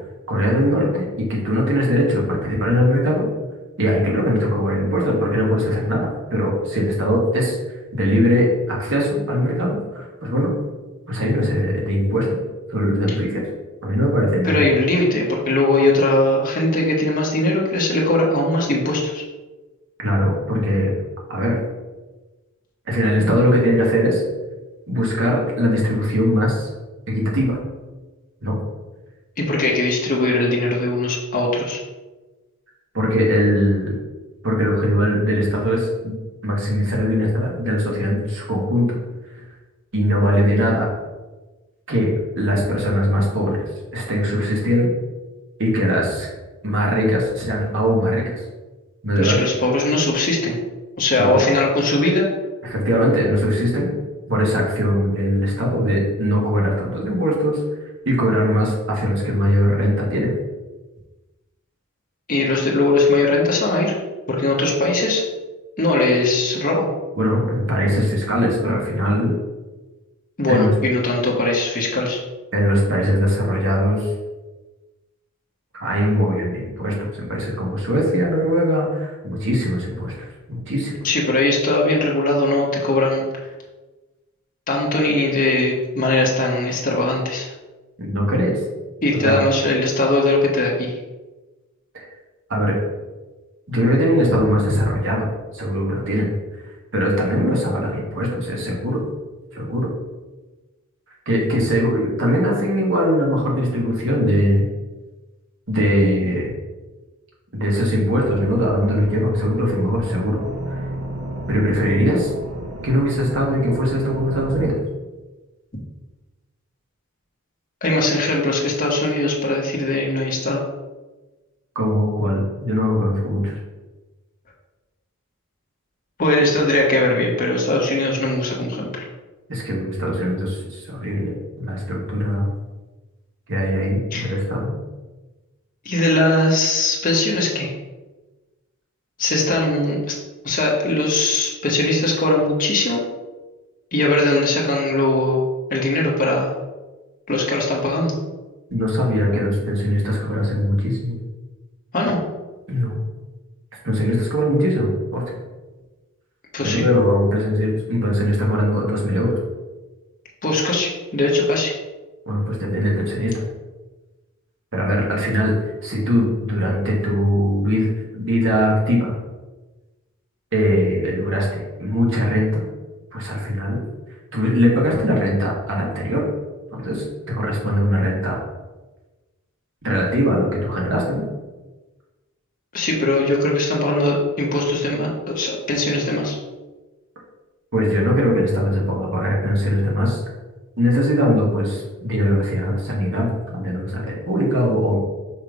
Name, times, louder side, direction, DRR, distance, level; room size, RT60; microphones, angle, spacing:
voice 1, 0.3-3.3 3.8-7.6 7.9-10.5 11.1-12.4 12.7-13.4 13.8-14.6 20.0-20.9 21.3-21.6 22.9-24.2 24.9-26.7 27.1-27.6 28.4-28.6 32.9-34.0 34.4-36.1 36.4-38.9 39.9-40.9 41.9-43.6 43.9-44.9 45.6-46.3 46.6-48.4 49.0-49.4 51.2-51.4 52.6-53.9 54.3-57.6 58.0-60.3 67.1-69.4 70.5-70.7 72.5-74.1 75.8-80.9 88.0-88.6 89.2-89.4 91.9-92.1 92.5-92.8 93.7-95.3 95.5-96.3 96.9-99.0 99.5-99.9 101.2-104.7 105.7-106.5 107.5-110.4 110.7-110.8 111.5-112.3 112.8-114.8 121.7-123.6 129.5-132.5 133.5-134.8 148.7-151.2 152.7-153.0 153.8-155.2 156.6-159.4 162.3-163.3 164.7-165.5 165.8-167.9 168.1-169.1 170.5-172.6 173.1-173.8 174.3-176.2 176.7-178.4 179.8-181.2 187.7-190.2 190.8-195.0, equal, 60° right, -2 dB, 1.7 m, -20 dB
voice 2, 14.4-19.2 29.4-31.8 49.2-50.6 51.0-52.2 62.3-64.0 64.3-65.2 65.8-66.9 70.4-72.2 81.0-83.2 84.7-87.5 89.0-90.9 117.8-120.6 126.2-129.0 134.1-134.3 135.8-137.7 139.2-140.2 140.4-143.0 143.9-145.4 145.7-146.5 147.3-148.1 151.9-152.2 156.5-156.9 160.4-161.7 182.7-186.4, left 2 dB, 40° left, -2 dB, 1.2 m, -20 dB
sound 1, 108.2-114.7, right 1 dB, 85° right, 0.7 m, -31 dB
5.7 x 3.2 x 5.1 m, 1.1 s
head